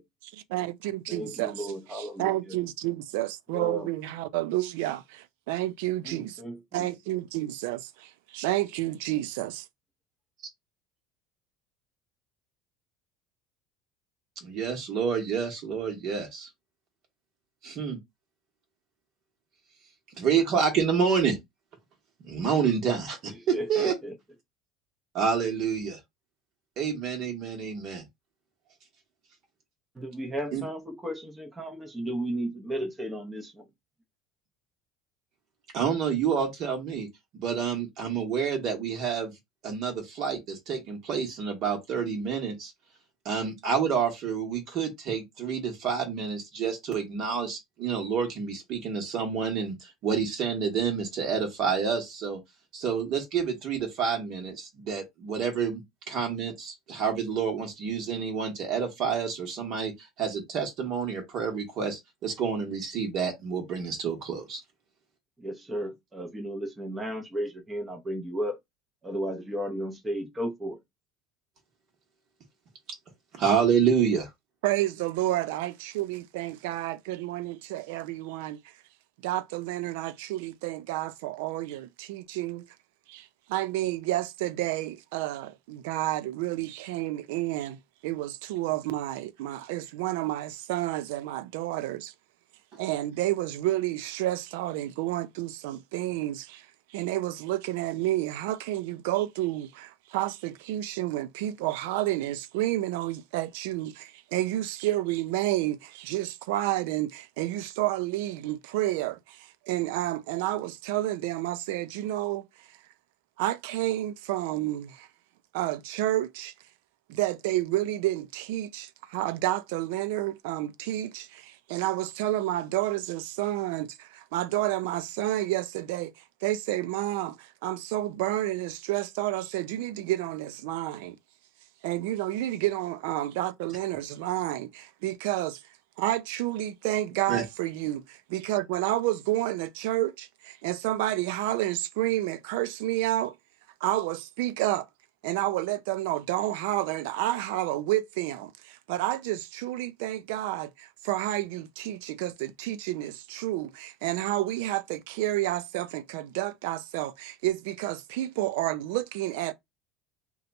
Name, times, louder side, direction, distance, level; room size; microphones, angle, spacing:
voice 1, 0.5-5.0 5.5-6.4 6.7-7.8 8.3-9.7 74.6-78.7 79.2-82.7 83.1-92.1 92.8-112.4 113.4-115.1 115.5-116.5 117.1-126.1 126.4-131.2 131.8-135.6 136.0-143.3 143.8-144.9 145.2-159.5, right 15 dB, 85° right, 0.4 m, -30 dB
voice 2, 1.1-2.6 3.5-3.9 6.0-6.9 23.3-24.1 29.9-33.7 65.4-68.6 69.0-70.8, right 1 dB, 10° right, 0.6 m, -34 dB
voice 3, 14.4-16.5 17.6-18.0 20.2-21.4 22.2-23.9 25.1-26.0 26.8-28.0 30.5-30.6 35.7-37.1 37.4-39.3 39.6-42.7 43.2-52.4 52.7-59.9 60.2-64.6 73.3-74.3 137.3-137.4, right 6 dB, 45° right, 1.0 m, -28 dB
2.8 x 2.2 x 3.9 m
cardioid pair, 160°, 0 cm